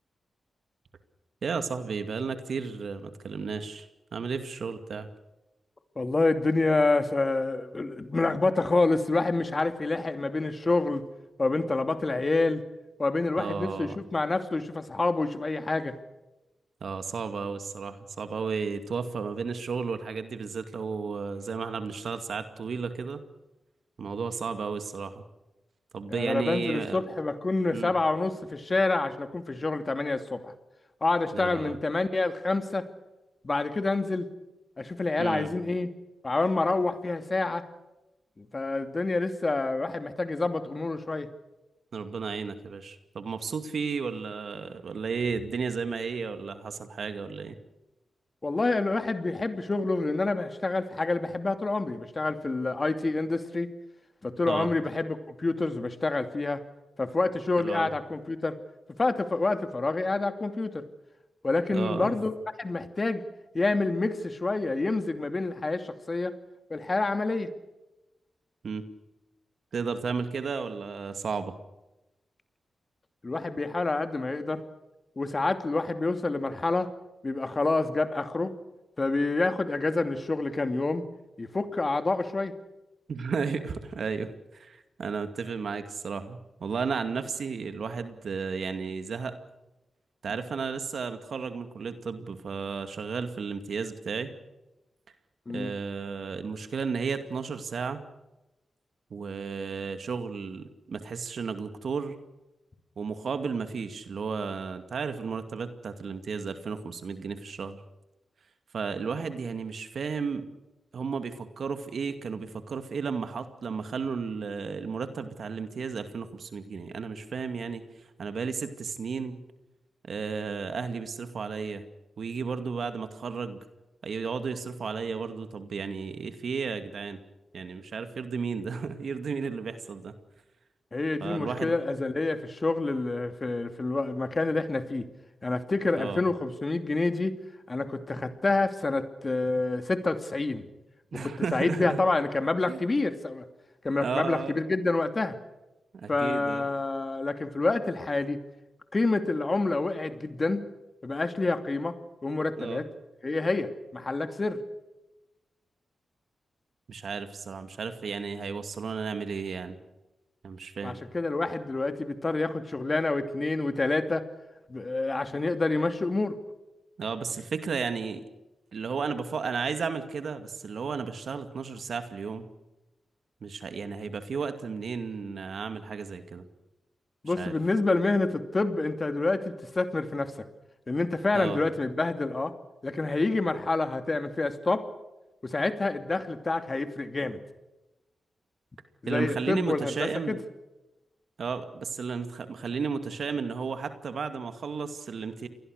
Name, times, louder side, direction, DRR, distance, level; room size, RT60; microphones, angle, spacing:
voice 1, 1.4-5.1 13.4-14.0 16.8-23.2 24.0-25.2 25.9-27.0 27.7-27.9 31.3-31.8 35.2-35.5 41.9-47.6 54.5-54.7 57.6-57.9 61.7-62.2 68.6-68.8 69.7-71.5 83.1-89.4 90.2-94.3 95.5-98.0 99.1-102.2 103.0-107.8 108.7-110.5 110.9-117.8 118.2-119.4 120.0-121.8 122.2-123.6 124.0-127.2 127.5-130.1 131.2-131.7 136.0-136.2 141.1-142.0 142.7-142.8 144.0-144.5 145.9-146.7 152.6-152.8 156.9-159.8 160.4-161.0 167.0-168.3 168.7-172.5 173.4-176.5 177.3-177.5 181.3-181.6 189.1-190.4 191.4-195.5, right 5 dB, 70° right, 9 dB, 2.3 m, -33 dB
voice 2, 6.0-11.0 11.4-12.6 13.0-16.0 26.1-30.5 31.0-32.9 33.4-34.3 34.8-35.9 36.2-37.6 38.4-41.3 48.4-53.7 54.2-56.6 57.0-58.6 59.0-60.8 61.4-62.3 62.6-63.2 63.5-66.3 66.7-67.5 73.2-74.6 75.2-76.9 77.2-78.5 79.0-81.0 81.4-82.5 95.5-95.7 130.9-135.1 135.4-137.3 137.7-140.6 141.1-143.4 143.8-145.4 146.1-148.4 148.9-150.6 151.0-152.0 152.2-152.9 153.2-154.6 160.8-164.2 164.7-166.4 177.2-180.3 180.9-182.5 182.8-184.9 185.4-187.4 189.0-190.4, left 3 dB, 40° left, 8 dB, 2.7 m, -28 dB
28.5 x 21.0 x 6.6 m, 1.0 s
supercardioid pair, 40°, 0 cm